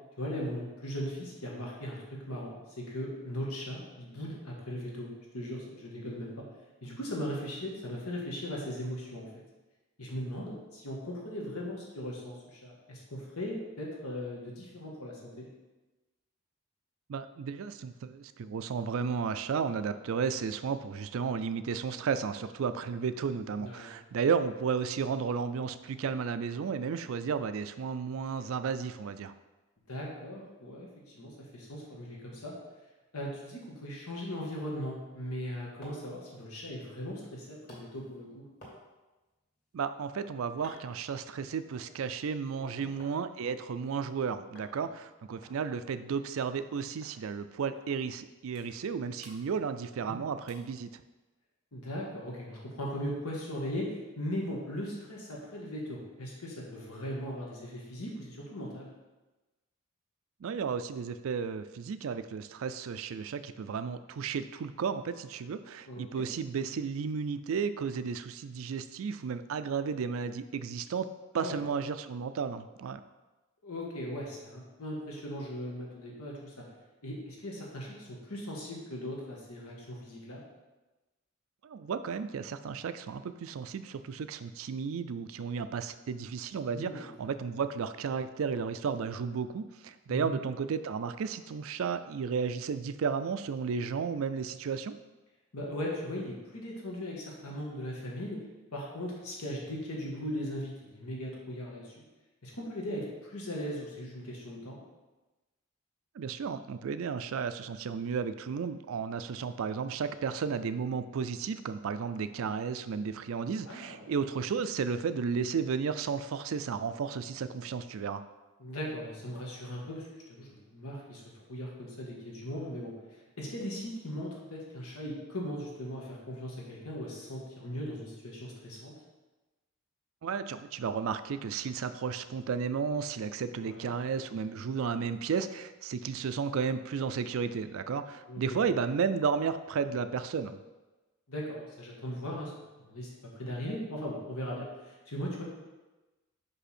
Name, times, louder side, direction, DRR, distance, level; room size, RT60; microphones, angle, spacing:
voice 1, 0.2-6.4 6.8-9.3 10.0-15.5 23.6-23.9 29.9-30.9 31.1-32.5 33.1-38.4 42.6-42.8 50.0-50.2 51.7-58.9 65.9-66.2 71.3-71.6 73.6-76.6 77.0-80.4 86.7-87.3 90.1-90.4 95.5-98.4 98.7-101.9 102.4-104.8 113.7-114.1 118.6-121.2 121.5-128.9 133.6-133.9 138.3-138.6 141.3-142.5 142.9-143.1 143.4-145.4, equal, 90° left, -2 dB, 1.6 m, -38 dB
voice 2, 17.1-29.3 39.7-51.0 60.4-71.1 71.3-73.0 81.6-95.0 106.2-118.2 130.2-140.6, right 6 dB, 70° right, 11 dB, 0.4 m, -33 dB
sound 1, 35.5-43.2 43.5-44.2 44.5-44.7 45.0-45.1 45.4-46.7 47.0-47.2 47.7-47.9 48.3-48.9 49.2-50.1 50.5-50.8 51.2-51.3, equal, 45° left, 2.2 m, -56 dB
5.6 x 5.4 x 4.3 m, 1.1 s
head